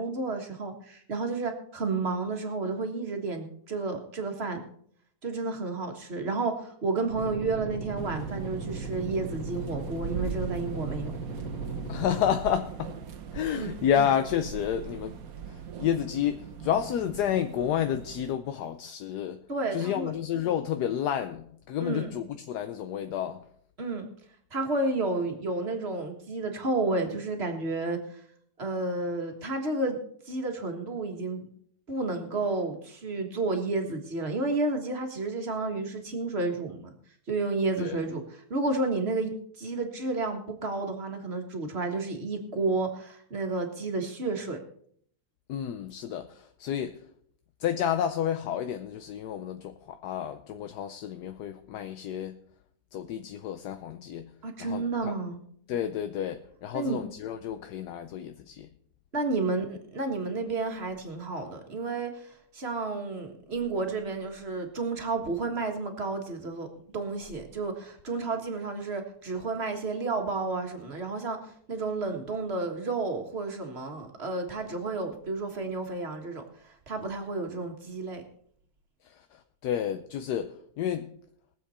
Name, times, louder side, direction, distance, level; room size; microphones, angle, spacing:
voice 1, 0.0-4.6 5.2-11.1 13.5-13.8 19.5-20.1 21.8-22.1 23.8-24.1 24.5-28.0 28.6-30.0 30.3-31.5 31.9-36.9 37.3-44.6 54.4-55.4 56.7-57.0 59.1-66.7 66.9-71.4 71.7-76.4 76.9-78.2, right 3 dB, 40° right, 1.8 m, -31 dB
sound 1, 7.1-12.3, right 3 dB, 10° left, 2.4 m, -37 dB
sound 2, 8.0-18.4, right 7 dB, 60° right, 1.3 m, -40 dB
voice 2, 11.9-12.9 13.3-15.2 15.5-19.4 19.7-23.4 37.8-38.0 45.5-47.0 47.6-52.4 52.9-54.3 54.6-55.1 55.7-58.7 79.0-81.2, left 9 dB, 75° left, 1.2 m, -30 dB
20.5 x 7.6 x 4.3 m
omnidirectional pair, 1.8 m